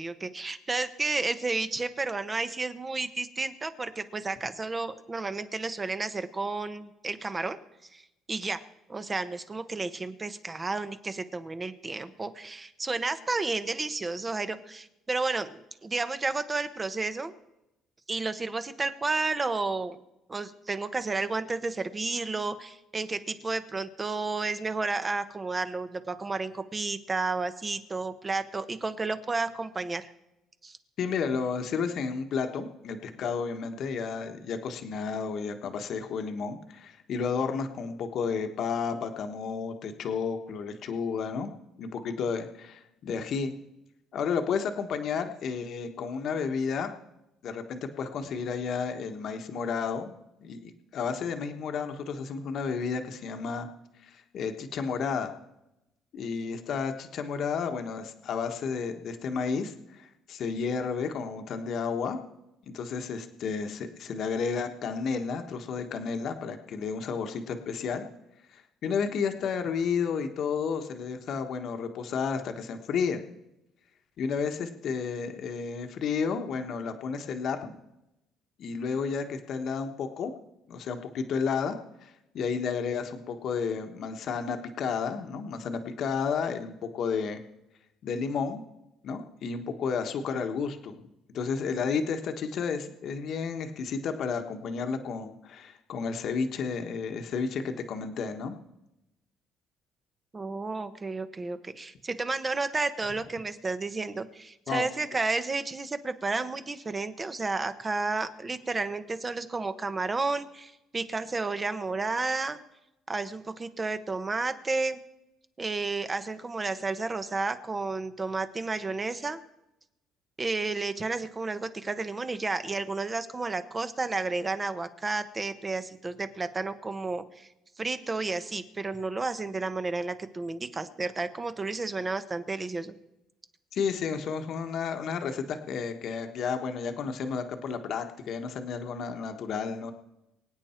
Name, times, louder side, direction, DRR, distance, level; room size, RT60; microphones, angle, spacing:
voice 1, 0.0-7.6 7.9-8.6 8.9-17.3 18.1-20.0 20.3-30.1 30.6-30.8 100.3-112.6 113.1-115.0 115.6-119.4 120.4-127.5 127.8-132.9, right 3 dB, 20° right, 11 dB, 1.0 m, -32 dB
voice 2, 31.0-41.5 41.8-43.5 44.1-46.9 47.4-50.1 50.4-53.7 54.0-55.3 56.1-62.2 62.7-68.1 68.5-73.2 74.2-77.8 78.6-80.3 80.7-87.4 88.0-88.6 89.0-91.0 91.3-98.6 104.7-104.8 133.7-139.9, left 5 dB, 55° left, 6 dB, 1.3 m, -32 dB
24.0 x 8.9 x 4.4 m, 0.90 s
cardioid pair, 115°, 0 cm